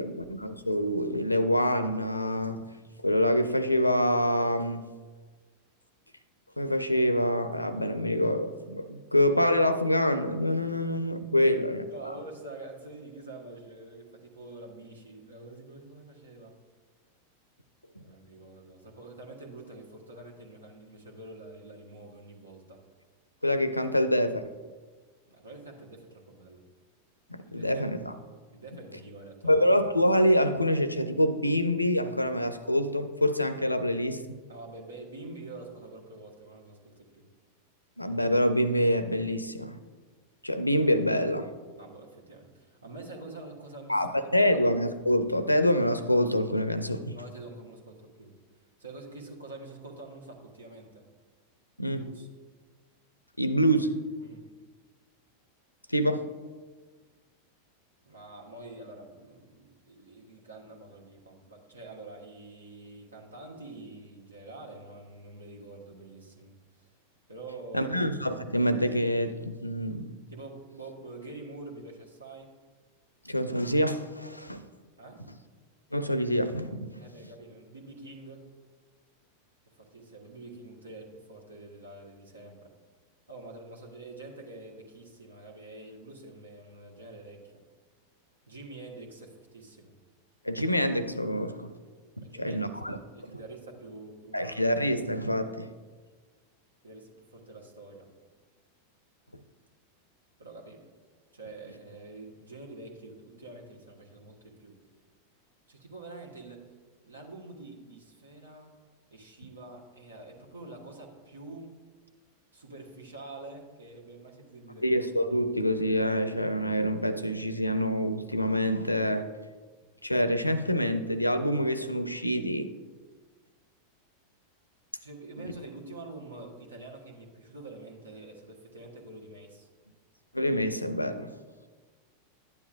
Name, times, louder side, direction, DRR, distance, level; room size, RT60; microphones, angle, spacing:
voice 1, 0.0-2.6 3.0-4.8 6.6-12.1 18.0-18.1 23.4-24.4 27.3-28.2 29.4-34.2 38.0-39.8 40.4-41.5 43.9-47.2 51.8-52.0 53.4-53.9 55.9-56.3 67.7-70.2 73.3-74.6 75.9-76.9 90.4-91.7 92.2-93.0 94.3-95.7 114.8-119.3 120.0-122.7 125.4-125.5 130.3-131.3, equal, 85° left, 12 dB, 0.5 m, -26 dB
voice 2, 11.9-16.6 18.0-22.8 25.3-26.6 27.4-28.0 28.5-29.7 34.5-37.3 41.8-44.6 47.1-48.4 48.8-51.0 51.8-52.3 54.2-54.5 58.0-66.9 67.3-68.0 70.3-72.5 75.0-75.2 77.0-78.5 79.7-82.7 83.3-87.4 88.5-89.9 92.2-94.5 96.8-98.1 100.4-100.8 101.3-104.8 105.7-106.7 107.0-108.7 109.1-111.7 112.5-115.0 125.0-129.7, right 2 dB, 75° right, -1 dB, 1.3 m, -46 dB
12.0 x 9.6 x 2.5 m, 1.4 s
figure-of-eight pair, 90°, 0 cm